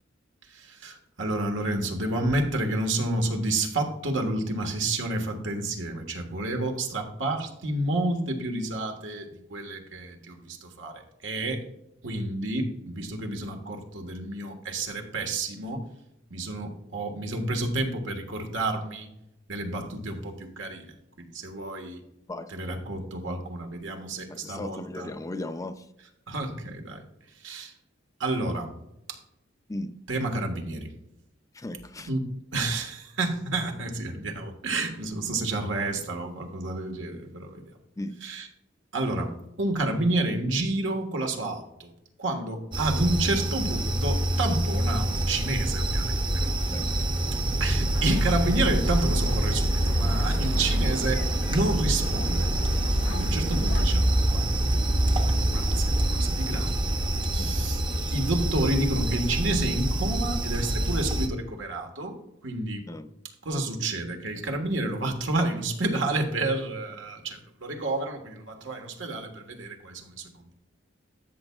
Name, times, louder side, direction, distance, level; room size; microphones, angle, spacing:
voice 1, 0.5-11.6 12.0-15.8 16.3-19.1 19.5-20.9 21.2-22.0 22.5-25.1 26.3-27.0 27.4-27.7 28.2-28.7 29.1-29.2 30.1-30.9 32.1-37.7 38.2-38.5 38.9-39.3 39.6-41.9 42.2-46.6 47.6-52.5 53.0-54.5 55.5-56.7 57.3-57.8 58.1-62.2 62.4-62.8 63.4-70.3, right 2 dB, 90° right, 1.5 m, -30 dB
voice 2, 24.3-25.9 29.7-29.9 31.5-32.1 38.0-38.2 46.7-47.1 57.4-57.5 62.9-63.1, left 1 dB, 15° left, 0.4 m, -36 dB
sound 1, 42.7-61.3, right 1 dB, 25° right, 0.7 m, -26 dB
sound 2, 47.9-53.8, left 3 dB, 75° left, 0.7 m, -42 dB
13.0 x 7.0 x 2.4 m
head